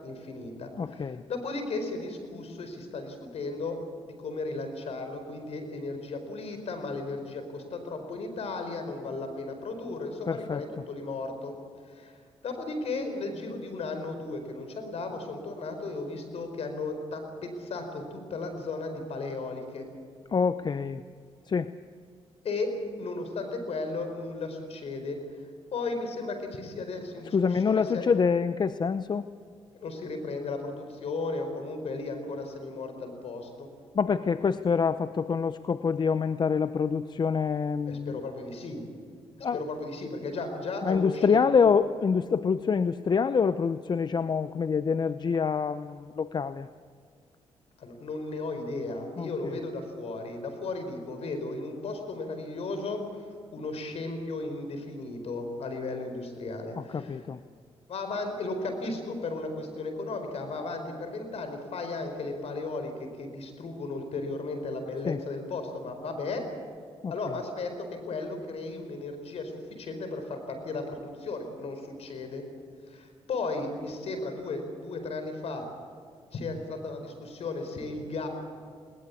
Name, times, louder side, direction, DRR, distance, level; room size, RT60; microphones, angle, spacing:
voice 1, 0.0-3.8 4.2-11.5 11.9-12.2 12.4-19.9 22.4-25.2 25.7-28.1 29.7-33.7 37.8-38.9 39.4-41.7 47.8-53.2 53.5-57.2 57.9-66.4 67.1-72.4 72.9-75.6 76.3-78.3, left 3 dB, 65° left, 7 dB, 4.7 m, -35 dB
voice 2, 0.8-1.2 10.3-10.6 20.3-21.0 21.5-21.7 27.3-29.2 33.9-38.2 39.4-39.6 40.8-46.7 49.2-49.3 56.8-57.4 65.0-65.2 67.0-67.3, left 5 dB, 40° left, 13 dB, 0.6 m, -26 dB
20.5 x 19.5 x 8.5 m, 2.1 s
cardioid pair, 80°, 11 cm